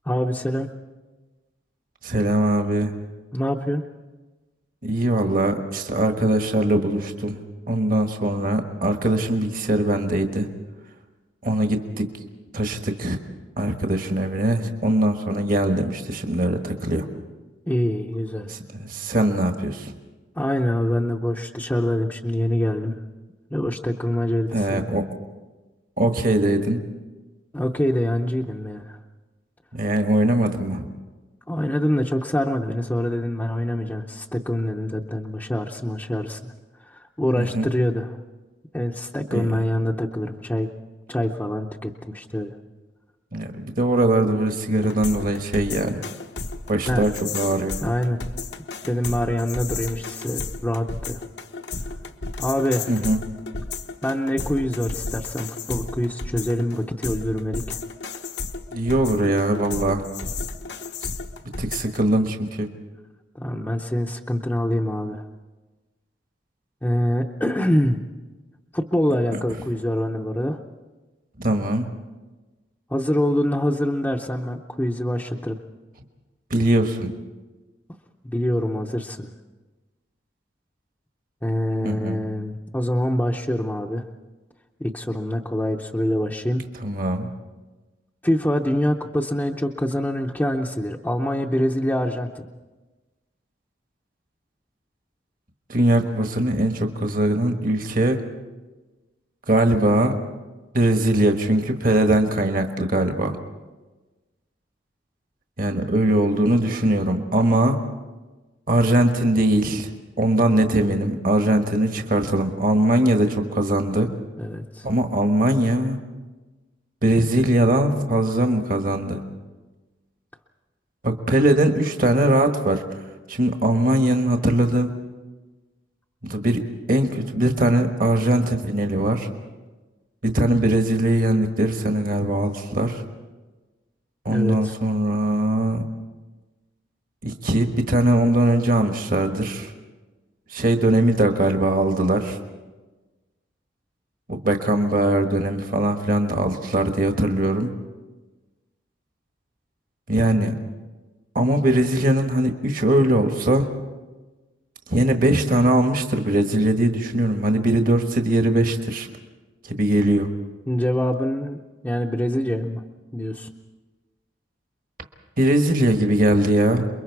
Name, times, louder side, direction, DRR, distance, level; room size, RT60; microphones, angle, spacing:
voice 1, 0.1-0.7 3.3-3.8 17.7-18.5 20.4-22.9 23.5-25.0 27.5-29.0 31.5-36.5 36.8-38.2 38.7-40.7 41.1-42.5 46.8-47.1 47.8-48.2 48.9-51.2 52.4-52.9 54.0-57.8 63.3-65.2 66.8-68.0 68.7-70.6 72.9-75.6 78.2-79.3 81.4-84.0 84.8-86.6 88.2-92.5 114.4-114.9 134.3-134.7 160.7-162.8 163.1-163.5, left 1 dB, 10° left, 0 dB, 0.7 m, -25 dB
voice 2, 2.0-2.9 4.8-10.5 11.4-12.1 12.5-13.2 13.6-17.0 18.5-19.9 24.5-25.1 26.0-26.8 29.7-30.8 37.4-37.7 39.3-39.6 43.3-46.0 46.7-47.7 52.9-53.2 58.7-60.1 61.6-62.7 69.3-69.4 71.4-71.9 76.5-77.1 81.8-82.2 86.8-87.3 95.7-98.2 99.5-100.1 100.7-103.4 105.6-107.8 108.7-109.9 110.2-114.1 114.8-116.0 117.0-119.2 121.0-123.0 123.3-124.9 126.2-126.6 126.9-129.3 130.2-133.0 134.2-135.8 137.2-139.7 140.5-142.4 144.3-147.7 150.1-150.5 151.3-153.7 154.9-159.1 159.6-160.3 165.4-166.9, right 1 dB, 50° right, 5 dB, 1.4 m, -21 dB
sound 1, 44.8-62.0, left 4 dB, 65° left, 1.1 m, -33 dB
28.5 x 22.5 x 4.7 m, 1.2 s
head